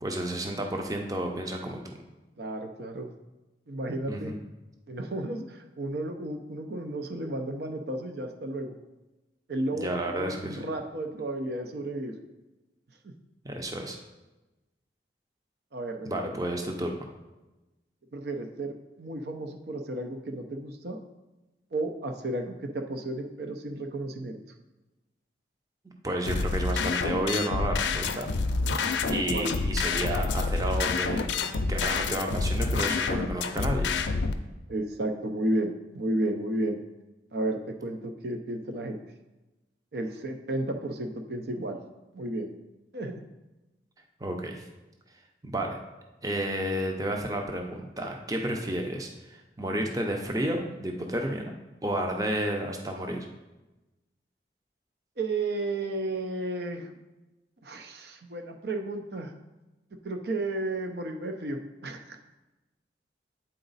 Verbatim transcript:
pues el sesenta por ciento piensan como tú. Claro, claro. Imagínate, Ujú. digamos, uno, uno con un oso le manda un manotazo y ya hasta luego. El Ya, lobo la verdad es tiene que un sí. rato de probabilidad de sobrevivir. Eso es. A ver, me Vale, toca. pues tu turno. ¿Qué prefieres, ser muy famoso por hacer algo que no te gusta o hacer algo que te apasione pero sin reconocimiento? Pues yo creo que es bastante obvio, ¿no? La respuesta. Y, y sería hacer algo que, que realmente me apasione, pero sin que lo conozca nadie. Exacto, muy bien, muy bien, muy bien. A ver, te cuento qué piensa la gente. El setenta por ciento piensa igual. Muy bien. Ok. Vale. Eh, te voy a hacer la pregunta. ¿Qué prefieres? ¿Morirte de frío, de hipotermia, o arder hasta morir? Eh, buena pregunta. Yo creo que morirme de frío.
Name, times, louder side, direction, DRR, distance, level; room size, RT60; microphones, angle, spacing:
voice 1, 0.0-2.0 4.1-4.4 9.7-10.6 13.4-14.0 16.1-16.9 26.0-28.3 29.1-31.3 31.7-33.9 44.2-44.6 45.4-45.8 46.2-51.5 51.8-53.3, right 1 dB, 20° right, 2 dB, 0.6 m, -31 dB
voice 2, 2.4-3.1 3.7-4.3 4.9-8.8 9.5-12.2 15.7-16.4 18.1-21.0 21.7-24.4 29.3-29.6 34.7-36.8 37.3-39.0 39.9-41.8 42.1-42.5 42.9-43.2 55.2-57.0 57.6-59.3 60.0-62.2, right 1 dB, 60° right, 4 dB, 0.6 m, -33 dB
sound 1, 26.3-34.3, left 4 dB, 85° left, 0.5 m, -28 dB
8.9 x 3.9 x 4.0 m, 1.1 s
head